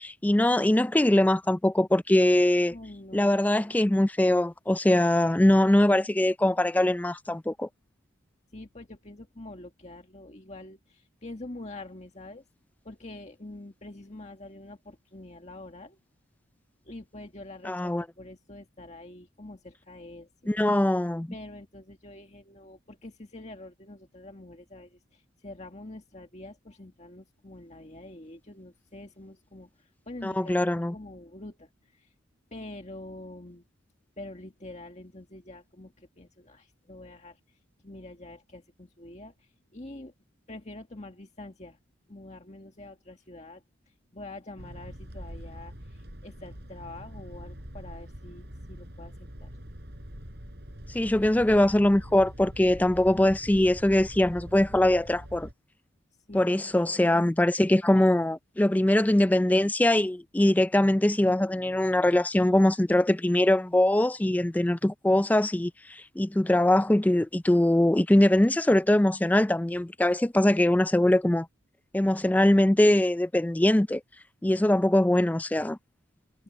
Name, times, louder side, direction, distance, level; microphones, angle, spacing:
voice 1, 0.0-2.7 3.1-7.7 17.6-18.0 20.5-21.3 30.2-30.9 50.9-55.5 56.3-71.5 71.9-74.0 74.4-75.8, left 1 dB, 10° left, 0.3 m, -22 dB
voice 2, 2.7-3.8 8.5-12.4 12.9-16.0 16.9-20.3 21.3-30.6 30.9-32.1 32.5-33.6 34.2-37.4 37.8-40.1 40.5-41.8 42.1-43.6 44.1-49.1 49.4-49.5 56.3-56.9, left 2 dB, 35° left, 1.8 m, -45 dB
sound 1, 44.6-55.5, equal, 55° right, 6.6 m, -43 dB
head